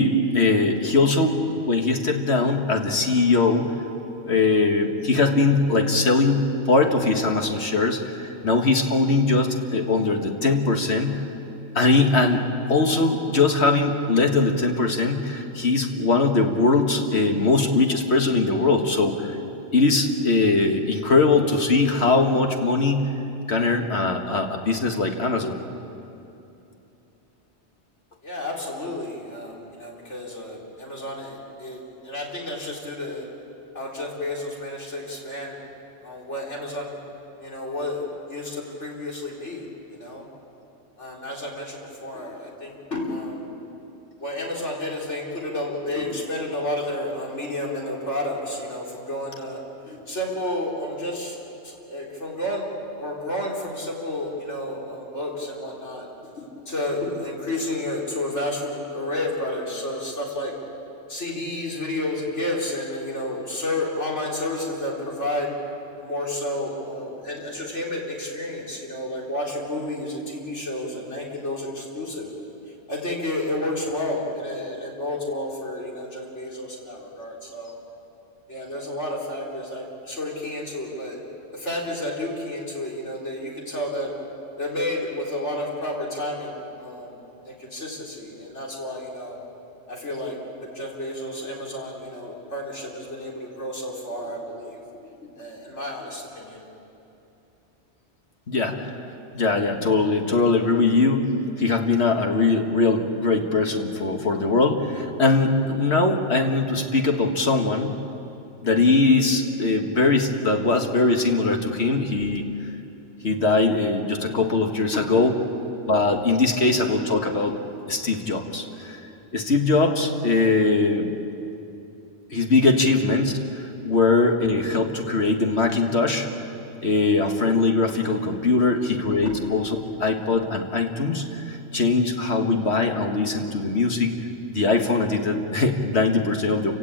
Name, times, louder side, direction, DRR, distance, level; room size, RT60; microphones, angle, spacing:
voice 1, 0.0-1.4 1.7-3.7 4.3-11.2 11.8-19.4 19.7-23.1 23.5-25.6 98.5-99.0 99.3-108.0 108.6-112.5 113.2-115.3 115.9-117.6 117.9-119.0 119.3-121.1 122.3-126.3 126.8-134.2 134.5-136.8, left 3 dB, 70° left, 4 dB, 2.0 m, -21 dB
voice 2, 28.2-33.3 33.7-35.6 36.0-37.0 37.4-40.2 41.0-43.4 44.2-49.6 49.9-51.4 51.6-52.7 53.0-56.1 56.3-60.5 61.1-65.6 66.0-72.3 72.9-77.7 78.5-81.2 81.5-84.1 84.6-87.2 87.4-89.4 89.9-95.1 95.4-96.6 114.9-115.2 128.6-128.9 129.2-129.3, left 1 dB, 85° left, -3 dB, 4.5 m, -31 dB
28.5 x 17.0 x 8.8 m, 2.8 s
omnidirectional pair, 1.2 m